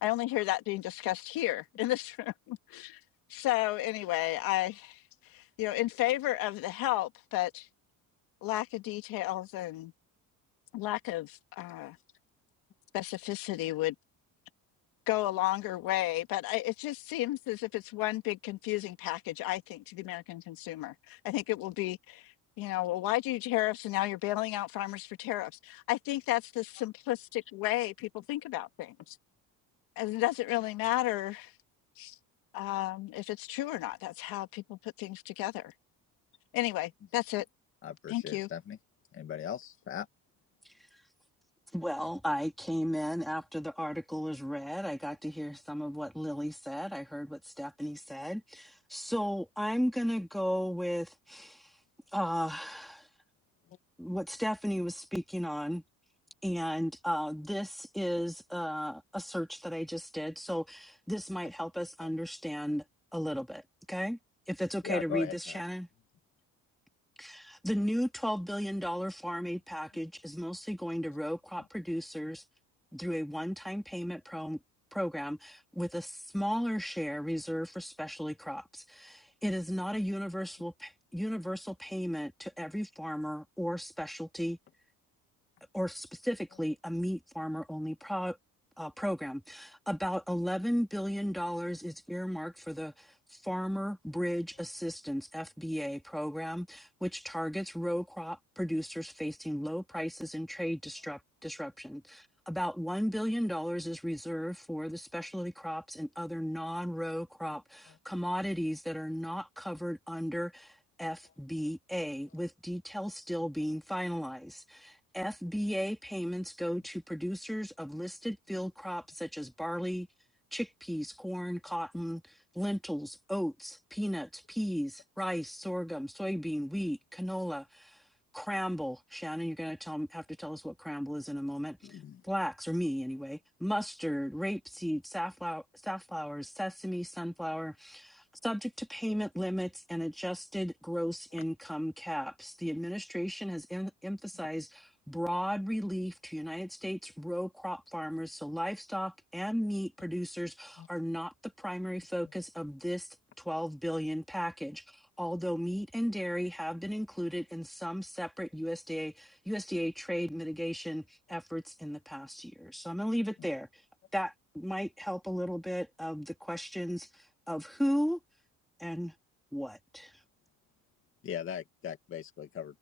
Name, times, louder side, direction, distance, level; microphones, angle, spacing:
voice 1, 0.0-3.0 3.3-5.0 5.3-7.7 8.4-9.9 10.7-12.0 12.9-13.9 15.1-29.2 30.0-31.5 32.0-32.2 32.5-35.7 36.5-37.4 38.1-38.5, left 17 dB, 80° left, 2.5 m, -33 dB
voice 2, 37.8-38.8 39.1-40.1 42.0-42.1 62.0-62.1 64.8-65.6 131.8-132.2 150.8-150.9 163.4-163.5 171.2-172.8, left 9 dB, 35° left, 2.4 m, -39 dB
voice 3, 41.7-51.6 52.1-53.1 54.0-55.8 56.4-62.8 63.1-63.6 63.9-64.2 64.5-65.9 67.2-72.4 72.9-74.6 74.9-84.6 85.7-88.4 88.8-120.1 120.5-122.2 122.5-128.0 128.3-132.0 132.2-153.1 153.4-154.8 155.2-163.7 164.1-167.1 167.5-168.2 168.8-169.1 169.5-170.1, equal, ahead, 2.8 m, -35 dB
cardioid pair, 180°, 35 cm